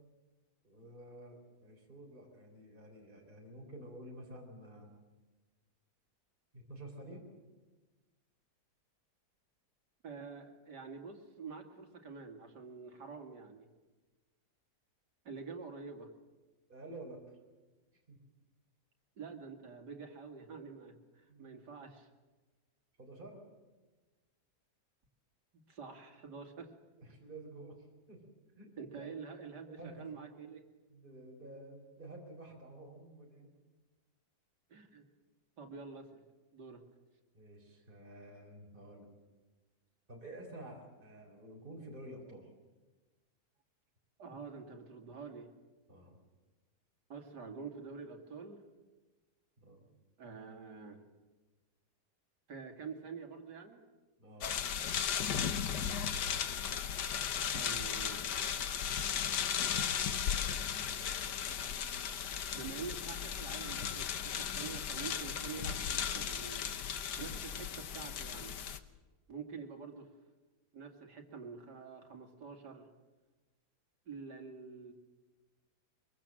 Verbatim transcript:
آه، عشرون لا، يعني يعني يعني ممكن اقول مثلا آه، اتناشر ثانية. آه يعني بص، معاك فرصة كمان عشان حرام يعني. الإجابة قريبة. اقل ولا اكتر؟ لا ده أنت بجح أوي يعني ما ما ينفعش. حداشر. صح حداشر. ليتس جو. أنت إيه اله- الهبد شغال ده معاك إيه؟ ده ده ده هبد بحت اهو عموما يعني. طب يلا اسأل، دورك. ماشي، آه، هقول لك. طب ايه اسرع آه، جون في دوري الابطال؟ اه ده انت بتردها لي. اه. اسرع جون في دوري الابطال. اه. آه في كام ثانيه برضو يعني. اه. بما ان بتاع كاس العالم برضه ستاشر ثانيه، فممكن يكون يلعب في نفس الحته بتاعته يعني. ممكن يبقى برضه في نفس الحته من خ- خمستاشر لل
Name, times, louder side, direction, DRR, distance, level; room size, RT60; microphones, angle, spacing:
voice 1, 0.6-4.9 6.5-7.3 16.7-17.2 18.1-18.2 21.3-21.5 23.0-23.4 27.0-28.2 28.5-28.7 29.0-29.1 29.7-30.1 30.9-33.5 37.3-39.1 40.1-42.5 45.9-46.2 49.6-49.8 54.2-54.6, right 1 dB, 30° right, 0 dB, 4.2 m, -50 dB
voice 2, 10.0-13.7 15.2-16.1 19.2-22.1 25.7-26.7 28.8-30.6 34.7-35.0 35.6-36.2 36.5-36.8 44.2-45.5 47.1-48.6 50.2-51.0 52.5-53.8 57.5-58.2 62.5-66.6 67.2-68.6 69.3-70.1 70.7-72.9 74.1-74.9, right 5 dB, 85° right, 3 dB, 2.9 m, -47 dB
sound 1, 54.4-68.8, left 8 dB, 90° left, 1.6 m, -36 dB
23.5 x 23.5 x 7.6 m, 1.2 s
omnidirectional pair, 1.8 m